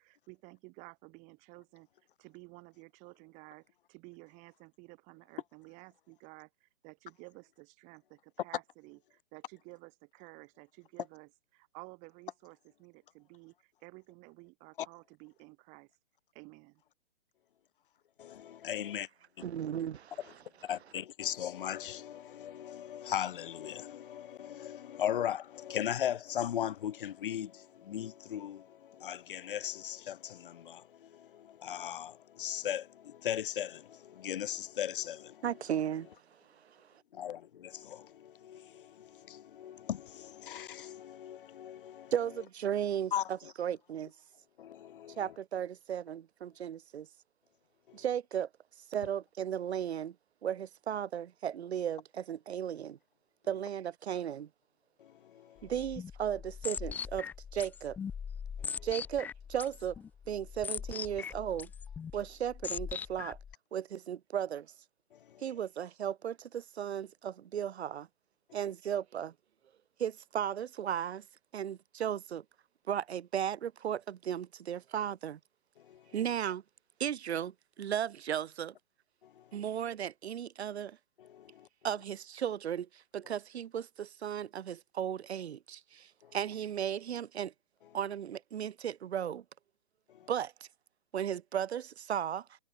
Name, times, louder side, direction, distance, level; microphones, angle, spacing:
voice 1, 0.0-1.9 2.2-15.9 16.3-16.8, right 30 dB, 20° right, 3.3 m, -53 dB
voice 2, 18.2-19.1 20.6-35.4 37.1-42.1 43.1-43.3 44.6-45.3 47.9-48.0 55.0-55.7 58.6-58.9 65.1-65.4 75.8-76.1 79.2-79.5 81.2-81.7 86.2-86.4 90.1-90.3, left 10 dB, 50° left, 1.4 m, -38 dB
voice 3, 19.4-20.2 35.4-36.1 36.6-36.8 42.1-44.1 45.2-47.1 47.9-48.5 48.9-50.1 50.4-53.0 53.5-54.5 55.6-58.0 58.8-59.9 60.3-61.7 62.1-63.4 63.7-64.7 65.4-68.1 68.5-69.3 70.0-71.2 71.5-72.4 72.9-75.4 76.1-76.6 77.0-78.7 79.5-81.0 81.8-87.5 87.9-89.4 90.3-90.5 91.1-92.5, right 9 dB, 70° right, 0.8 m, -35 dB
sound 1, 55.6-63.5, left 7 dB, 5° left, 0.8 m, -41 dB
hypercardioid pair, 155°, 34 cm